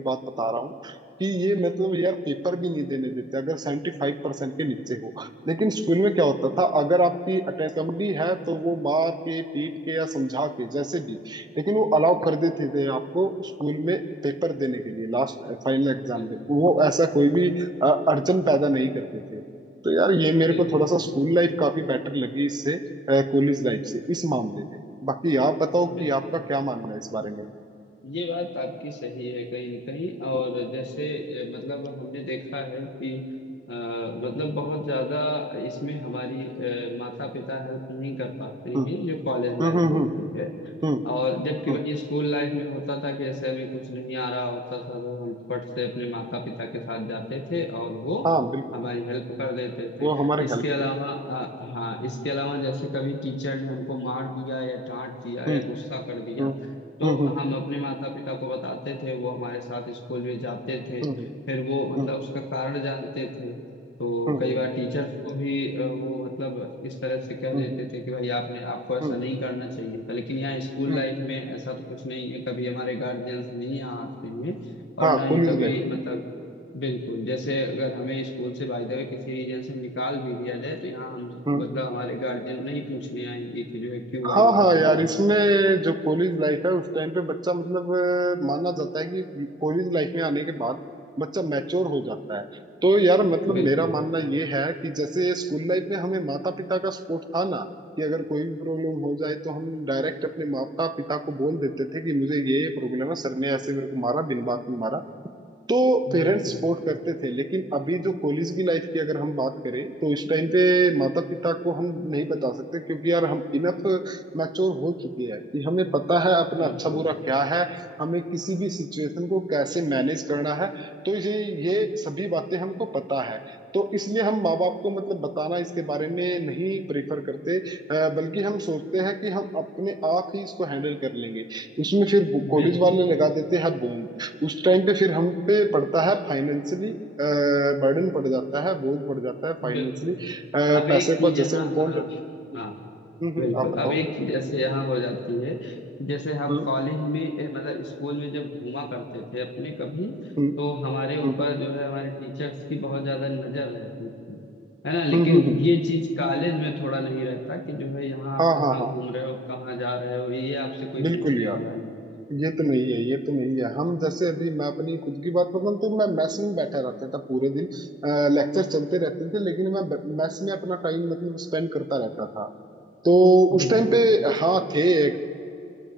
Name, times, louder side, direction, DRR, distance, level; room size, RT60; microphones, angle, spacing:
voice 1, 0.0-19.4 19.8-22.8 23.1-27.5 30.3-30.4 38.7-38.9 39.6-40.1 40.8-41.0 41.7-41.8 48.2-48.6 50.0-50.6 55.5-55.6 56.4-56.6 57.0-57.3 61.0-61.3 62.0-62.1 64.3-64.4 67.5-67.8 69.0-69.2 70.9-71.0 75.0-75.9 81.5-81.6 84.2-90.8 91.2-92.5 92.8-97.7 98.0-105.0 105.7-142.1 142.5-142.6 143.2-144.0 146.5-146.7 150.4-150.5 151.2-151.3 155.1-155.6 158.4-158.9 161.0-161.6 162.3-172.5 173.0-175.2, right 1 dB, 25° right, 9 dB, 0.9 m, -24 dB
voice 2, 16.1-16.5 20.5-20.6 20.9-21.0 25.9-26.4 28.0-33.2 33.7-40.5 41.0-48.3 48.7-50.1 50.4-56.5 57.0-61.1 61.5-63.6 64.0-74.6 75.0-76.2 76.7-85.0 93.5-93.9 106.1-106.6 116.6-117.0 132.4-132.8 139.6-140.2 140.7-142.1 142.5-142.8 143.4-150.1 150.6-154.4 154.8-161.9 173.5-174.0, left 1 dB, 90° left, 4 dB, 1.7 m, -29 dB
29.5 x 12.5 x 7.3 m, 2.7 s
head